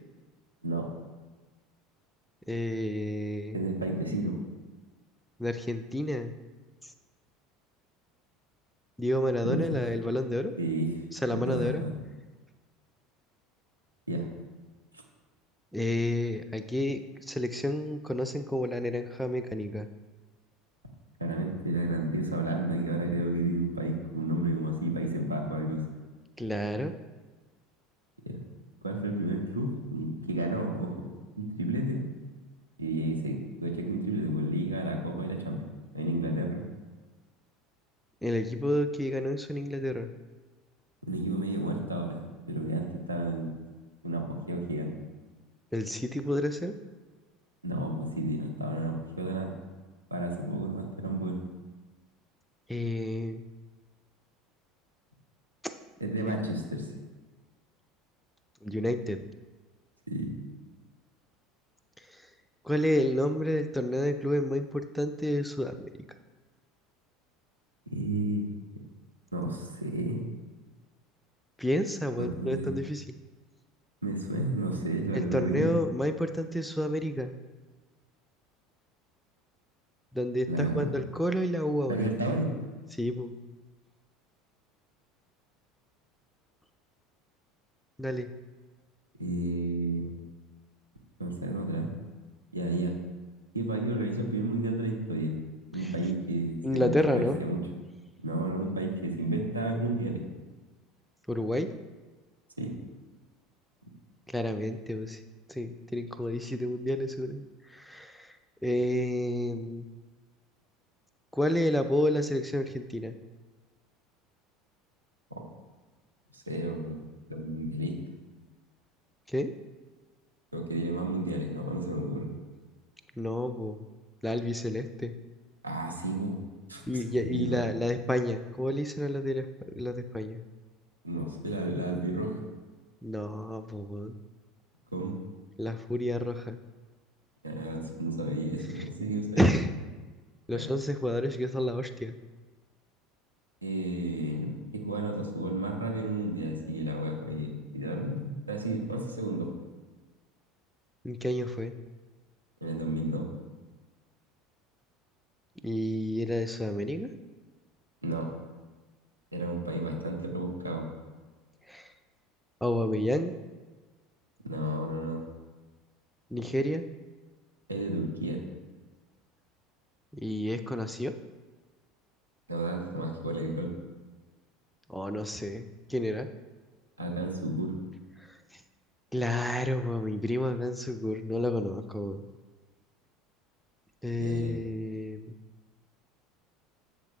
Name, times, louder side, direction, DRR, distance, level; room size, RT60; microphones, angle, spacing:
voice 1, 2.5-3.6 5.4-6.3 9.0-10.5 11.1-11.8 15.7-19.9 26.4-26.9 38.2-40.1 45.7-46.8 52.7-53.4 55.6-55.7 58.6-59.2 62.1-62.2 62.6-65.7 71.6-73.0 75.1-77.3 80.1-82.1 83.0-83.3 88.0-88.3 96.6-97.4 101.3-101.7 104.3-105.2 105.5-108.3 108.6-109.9 111.3-113.2 119.3-119.5 123.2-123.8 124.2-125.1 126.9-130.4 133.0-134.2 135.6-136.6 139.4-139.7 140.5-142.1 151.0-151.7 155.6-157.1 161.7-161.9 162.6-163.3 166.3-166.8 170.1-171.1 174.9-176.3 178.2-178.4 179.1-182.3 184.0-185.4, left 1 dB, 5° left, 8 dB, 0.4 m, -30 dB
voice 2, 3.5-4.4 9.4-9.6 10.6-10.9 11.3-11.9 14.1-14.3 21.2-25.8 28.2-28.4 28.8-31.1 31.4-32.0 32.8-35.6 35.9-36.6 41.0-43.5 44.0-44.9 47.6-49.5 50.1-51.4 56.0-56.9 60.1-60.3 67.9-68.5 69.3-70.2 72.2-72.7 74.0-75.7 80.5-80.9 81.9-82.5 89.2-90.1 91.2-91.9 92.5-92.9 93.5-95.3 95.7-97.6 98.2-100.3 102.6-102.7 103.8-103.9 115.3-115.4 116.3-117.0 117.3-118.0 120.5-122.3 125.6-126.4 126.7-127.6 131.0-132.3 134.9-135.2 137.4-139.5 140.5-140.6 143.6-149.5 152.6-153.3 158.0-158.3 159.3-160.9 164.4-165.2 167.7-168.4 172.5-173.7 177.0-177.8 184.2-184.6, right 1 dB, 85° right, 2 dB, 0.7 m, -32 dB
7.2 x 3.7 x 3.6 m, 1.3 s
figure-of-eight pair, 70°, 0 cm